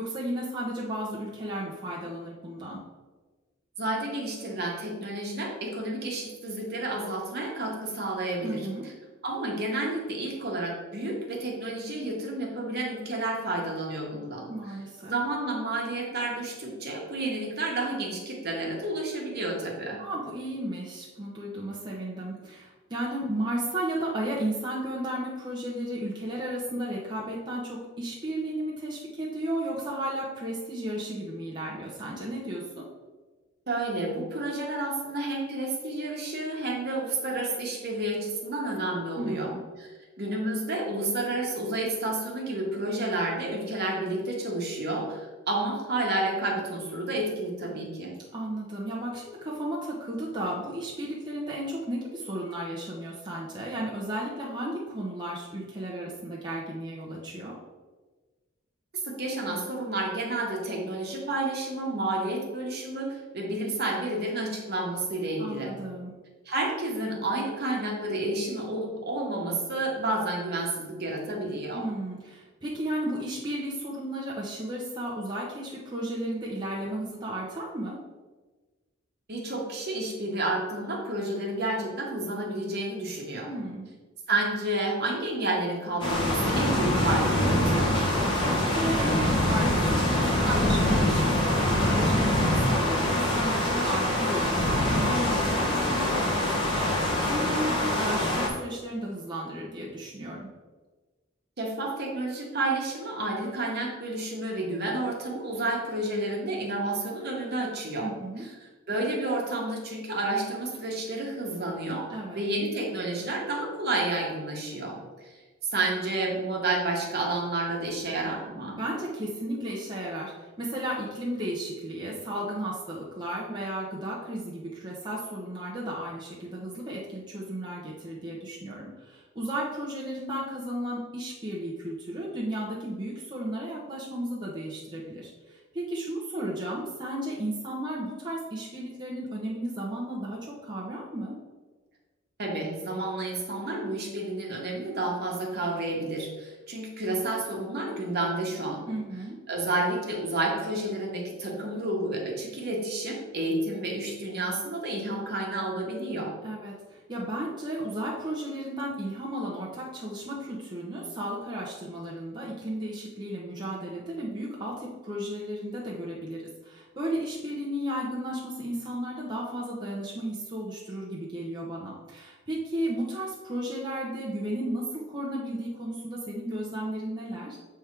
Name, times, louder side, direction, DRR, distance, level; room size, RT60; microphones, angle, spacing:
voice 1, 0.0-2.8 8.4-8.9 14.5-15.1 20.0-32.8 39.1-39.6 48.3-57.6 65.4-66.1 71.7-78.0 83.5-83.8 88.1-100.5 108.0-108.4 112.1-112.4 118.8-141.3 148.9-149.4 156.4-177.6, right 1 dB, 25° right, -4 dB, 0.9 m, -34 dB
voice 2, 3.8-8.7 9.2-14.5 15.0-20.0 33.7-39.5 39.8-39.9 40.2-48.1 59.0-65.7 66.4-71.8 79.3-83.5 84.3-88.1 101.6-108.1 108.4-108.5 108.9-112.1 112.3-115.0 115.7-118.8 142.4-148.8 149.5-156.3, right 2 dB, 55° right, -1 dB, 1.3 m, -30 dB
sound 1, 86.0-98.5, left 1 dB, 25° left, 1.5 m, -24 dB
7.2 x 3.6 x 4.6 m, 1.3 s
head